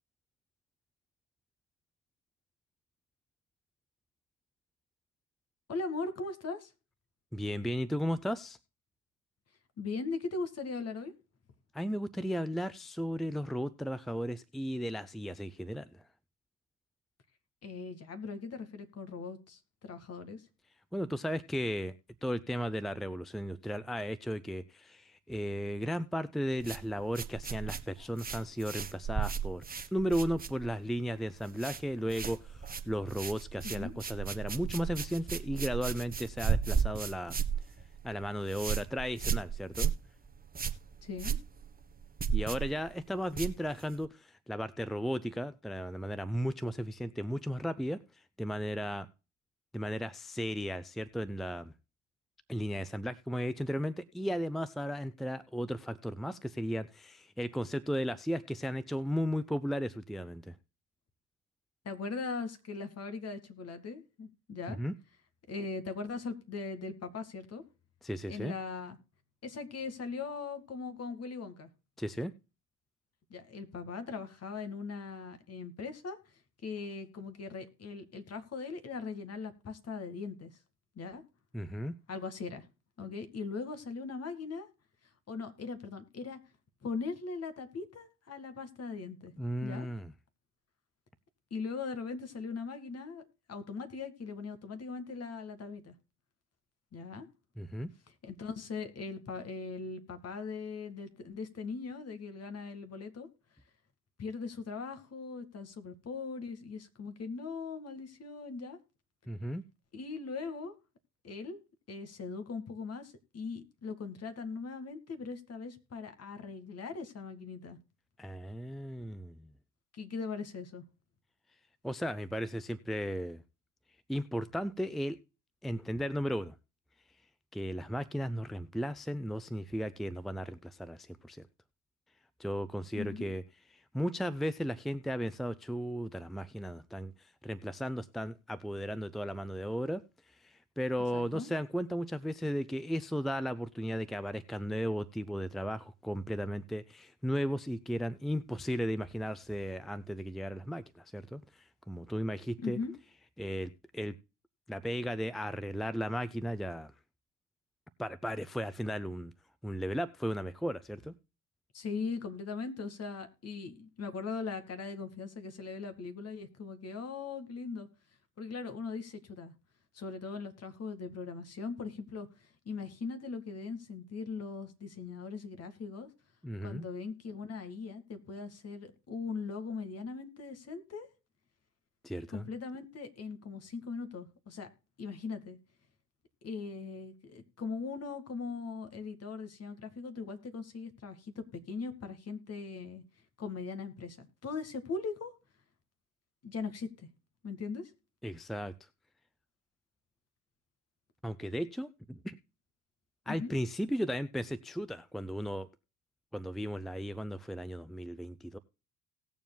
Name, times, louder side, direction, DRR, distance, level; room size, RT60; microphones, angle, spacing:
voice 1, 5.7-6.7 9.8-11.1 17.6-20.4 33.6-33.9 41.0-41.4 61.8-64.8 65.5-67.6 68.3-69.0 69.4-71.7 73.3-76.2 76.6-80.5 81.0-81.2 82.1-82.6 83.0-84.7 85.3-86.4 86.8-89.3 89.6-89.9 91.5-95.9 96.9-97.3 98.2-103.3 104.2-108.8 109.9-110.7 111.2-111.6 111.9-117.8 119.9-120.8 132.9-133.3 141.1-141.5 152.6-152.9 161.7-167.9 168.4-169.5 169.9-172.3 172.7-176.1 176.6-181.1 182.3-184.7 185.0-185.6 186.4-193.0 193.4-195.3 196.4-197.1 197.4-197.9 203.3-203.5, left 4 dB, 40° left, 8 dB, 2.2 m, -40 dB
voice 2, 7.3-8.6 11.7-16.0 20.9-21.9 22.2-29.6 29.9-37.4 38.0-39.9 42.3-49.1 49.7-51.7 52.5-60.6 64.7-64.9 68.0-68.5 72.0-72.3 81.5-81.9 89.4-90.1 97.6-97.9 109.3-109.6 118.2-119.5 121.8-123.4 124.1-125.2 125.6-126.6 127.5-131.5 132.4-133.4 133.7-140.0 140.4-152.8 153.4-154.1 154.7-156.9 158.0-159.3 159.6-161.1 176.4-176.8 182.0-182.5 198.2-198.7 201.2-202.4 203.3-205.7 206.3-208.6, equal, ahead, 15 dB, 0.6 m, -35 dB
sound 1, 26.6-31.0 31.2-31.8 32.1-44.1, right 7 dB, 25° right, 1.3 m, -35 dB
18.5 x 7.1 x 2.3 m, 0.31 s
hypercardioid pair, 65°, 38 cm